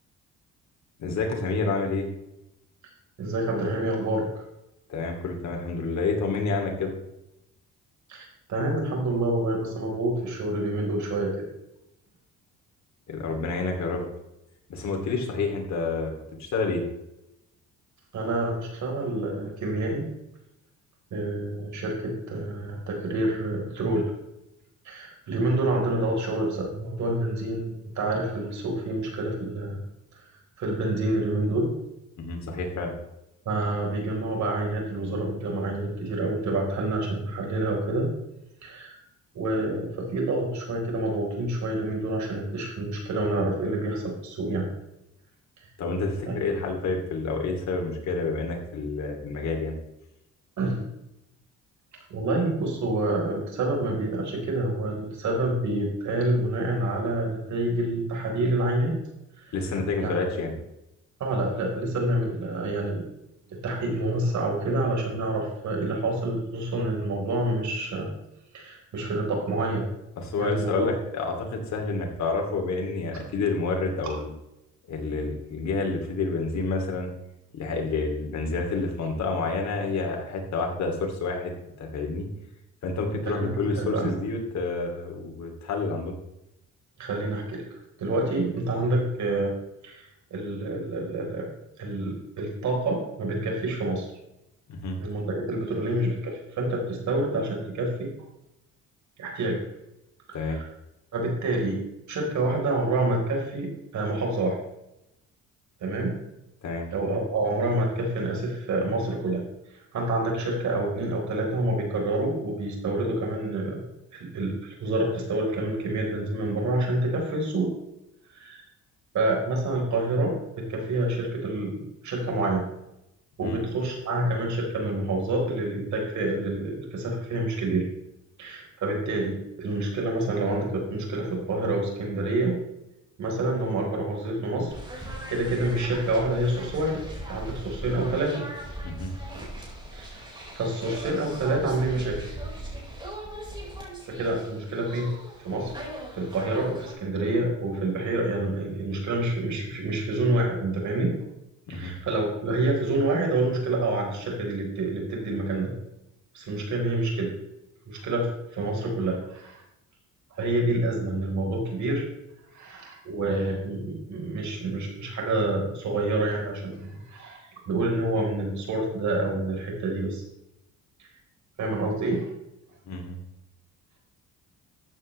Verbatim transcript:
ازيك يا سمير عامل ايه؟ ازيك يا عبد الرحيم، ايه اخبارك؟ تمام كله تمام الحمد لله، ايه طمني عنك كده. تمام الحمد لله والله، بس انا مضغوط في الشغل اليومين دول شويه كده. إيه ده، ربنا يعينك يا رب. بس ما قلتليش صحيح، انت كنت بتشتغل ايه؟ انا بشتغل آه، كيميائي في شركه آه، تكرير بترول. اليومين دول عندنا ضغط شغل بسبب موضوع البنزين، انت عارف السوق فيه مشكله في ال- في البنزين اليومين دول. مهم، صحيح فعلا. فبيجمعوا بقى عينات، الوزاره بتجمع عينات كتير قوي بتبعتها لنا عشان نحللها وكده. و- ففي ضغط شويه كده، مضغوطين شويه اليومين دول عشان نكتشف المشكله ونعرف ايه اللي بيحصل في السوق يعني. طب انت تفتكر ايه الحل طيب في ال- او ايه سبب المشكله بما انك في ال- في المجال يعني؟ والله بص، هو السبب ما بيتقالش كده، هو السبب بيتقال بناء على نتائج التحاليل العينات. لسه النتائج ما يعني طلعتش يعني؟ اه لا لا لسه بنعمل آه، يعني التحقيق موسع وكده علشان نعرف ايه اللي حاصل، خصوصا ان الموضوع مش مش في نطاق معين. اصل هو يعني لسه اقول الموضوع لك، اعتقد سهل انك تعرفه بان يعني اكيد المورد او ال- ال- الجهه اللي بتدي البنزين مثلا، اللي ه- اللي- البنزينات اللي في منطقه معينه هي حته واحده سورس واحد، انت فاهمني؟ فانت ممكن تروح خليني لكل احكي لك السورسز بقى، دي وت... وتحلل عندهم. خليني احكي لك دلوقتي. انت عندك آه، ال ال ال ال ال الطاقة ما بتكفيش في مصر. مهم. المنتجات البترولية مش بتكفي، فانت بتستورد عشان تكفي احتياجك. تمام. فبالتالي شركة واحدة عمرها ما تكفي آه، محافظة واحدة. تمام. تمام. أو أو أو عمرها ما تكفي، أنا آسف، آه، مصر كلها. فأنت عندك شركة أو اتنين أو تلاتة هما بيكرروا وبيستوردوا كمان. آه، ال- ال- الوزارة بتستورد كمان كميات بنزين من بره عشان تكفي السوق. فمثلا القاهرة بتكفيها شركة ال... شركة معينة، مم. وبتخش معاها كمان شركة من المحافظات اللي الإنتاج فيها اللي الكثافة فيها مش كبيرة. فبالتالي المشكلة مثلا لو عندك مشكلة في القاهرة واسكندرية مثلا، اللي هم أكبر محافظتين في مصر، كده كده مش شركة واحدة هي سورس واحد، أنت عندك سورسين أو ثلاثة. مهم. فالسورسين أو ثلاثة عاملين مشاكل. فكده المشكلة فين؟ في مصر، في القاهرة وفي اسكندرية وفي البحيرة. يعني المشكلة مش في مش في مش في زون واحد، أنت فاهمني؟ مهم. فلو لو هي في زون واحد، هو المشكلة أو عند الشركة دي اللي, بت... اللي بتدي المكان ده. بس المشكلة إن هي مش كده، المشكلة في في مصر كلها. فهي دي الأزمة، إن الموضوع كبير ومش مش مش حاجة صغيرة يعني عشان نقول إن هو من السورس ده أو من الحتة دي بس. فاهم أنا قصدي إيه؟ مهم.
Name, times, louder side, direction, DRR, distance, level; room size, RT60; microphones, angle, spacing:
voice 1, 1.0-2.1 4.9-6.9 13.1-14.0 14.7-16.1 16.4-16.8 32.2-32.9 45.8-49.8 59.5-60.5 70.2-74.3 74.8-77.1 77.5-82.3 82.8-86.1 94.7-95.0 100.3-100.6 106.6-106.9 123.4-123.6 138.8-139.1 151.7-151.9 172.9-173.2, left 3 dB, 60° left, 2 dB, 2.7 m, -29 dB
voice 2, 3.2-4.3 8.1-11.4 18.1-20.0 21.1-24.1 24.8-29.8 30.1-31.7 33.5-38.1 38.6-39.0 39.3-44.7 46.2-46.3 50.6-50.9 51.9-59.0 59.4-59.5 60.0-60.3 61.2-63.1 63.5-68.1 68.5-69.9 70.4-70.9 73.1-73.2 74.1-74.2 83.2-84.1 87.0-89.5 89.8-91.5 91.8-94.1 95.0-98.1 99.2-99.6 100.3-100.7 101.1-101.8 102.1-104.6 105.8-106.2 106.9-109.4 109.7-117.7 118.3-118.6 119.1-122.7 123.4-127.9 128.4-132.6 133.2-137.0 137.3-138.4 139.9-140.2 140.5-142.2 144.1-145.1 145.4-145.7 146.1-151.1 151.7-155.7 156.3-157.3 157.9-159.6 160.3-162.1 162.5-167.4 167.7-170.2 171.6-172.3, right 2 dB, 65° right, 0 dB, 4.1 m, -28 dB
sound 1, 134.7-146.9, right 1 dB, 15° right, 4.7 m, -39 dB
14.0 x 8.7 x 3.2 m, 0.87 s
cardioid pair, 100°, 31 cm